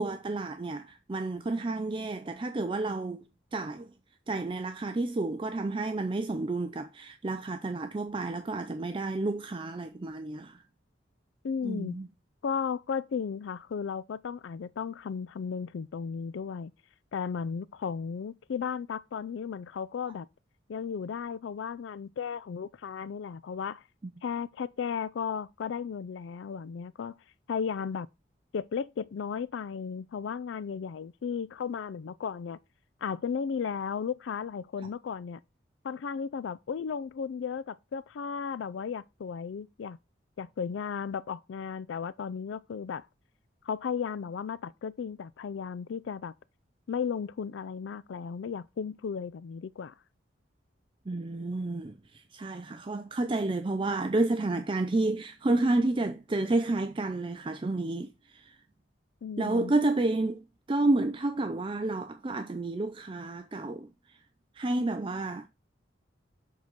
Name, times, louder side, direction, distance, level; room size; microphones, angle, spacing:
voice 1, 0.0-3.2 3.5-3.9 4.3-10.6 11.6-12.1 51.1-58.6 59.4-60.4 60.7-63.9 64.6-65.5, right 2 dB, 25° right, 0.4 m, -30 dB
voice 2, 11.4-12.0 12.4-16.7 17.1-20.3 20.7-23.8 24.2-27.1 27.5-28.1 28.5-32.6 33.0-35.4 35.8-40.0 40.4-43.1 43.7-46.3 46.9-49.9 59.2-59.7, left 6 dB, 75° left, 0.4 m, -35 dB
7.3 x 3.9 x 6.0 m
head